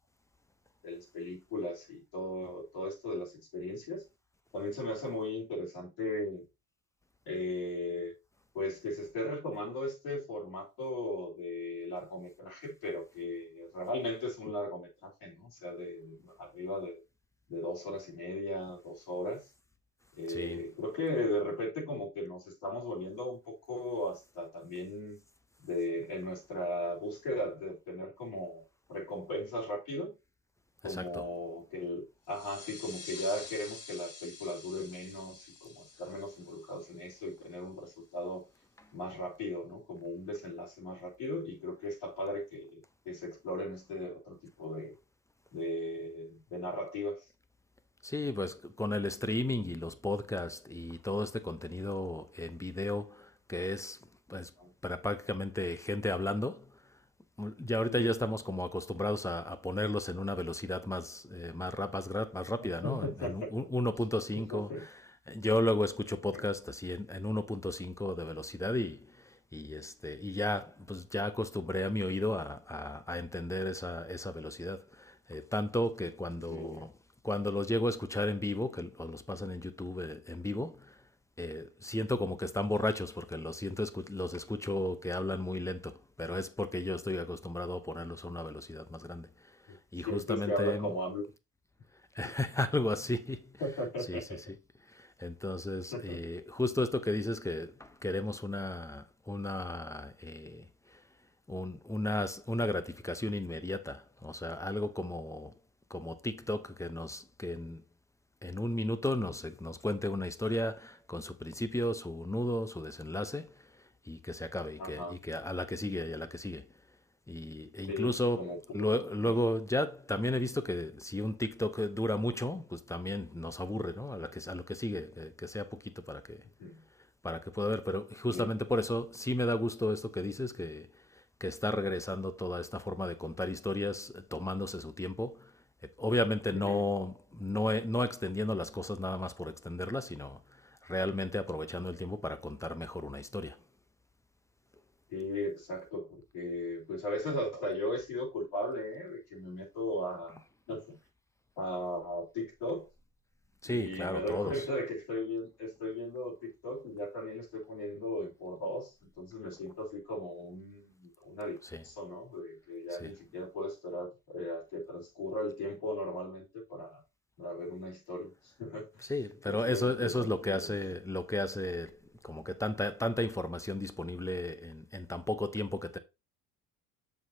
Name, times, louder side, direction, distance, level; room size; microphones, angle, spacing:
voice 1, 0.8-4.0 4.5-6.5 7.3-8.1 8.5-17.0 17.5-19.4 20.2-25.2 25.6-28.6 28.9-30.1 30.8-38.4 38.9-45.0 45.5-47.3 54.6-54.7 57.9-58.1 62.6-63.5 64.5-64.8 66.3-66.4 76.4-76.9 89.7-89.8 90.0-91.3 92.2-92.3 93.6-94.5 95.9-96.2 114.8-115.2 117.9-118.1 118.4-118.9 119.2-119.3 126.6-126.8 128.3-128.5 136.5-136.9 145.1-150.4 150.7-151.0 151.6-152.9 153.6-161.6 161.8-167.0 167.4-169.1 169.4-170.7, left 1 dB, 60° left, 3.0 m, -37 dB
voice 2, 20.3-20.6 30.8-31.3 48.0-54.0 54.3-54.5 54.8-57.0 57.4-65.0 65.3-76.9 77.2-81.0 81.4-90.9 92.1-93.6 94.1-94.2 94.8-101.0 101.5-105.5 105.9-107.8 108.4-116.7 117.3-118.5 118.7-126.4 127.2-135.6 136.0-143.6 153.6-154.7 161.6-161.8 162.9-163.1 169.0-176.0, left 1 dB, 5° left, 0.7 m, -34 dB
sound 1, 32.3-37.6, left 4 dB, 30° left, 1.8 m, -49 dB
7.2 x 5.7 x 2.7 m
hypercardioid pair, 65°, 45 cm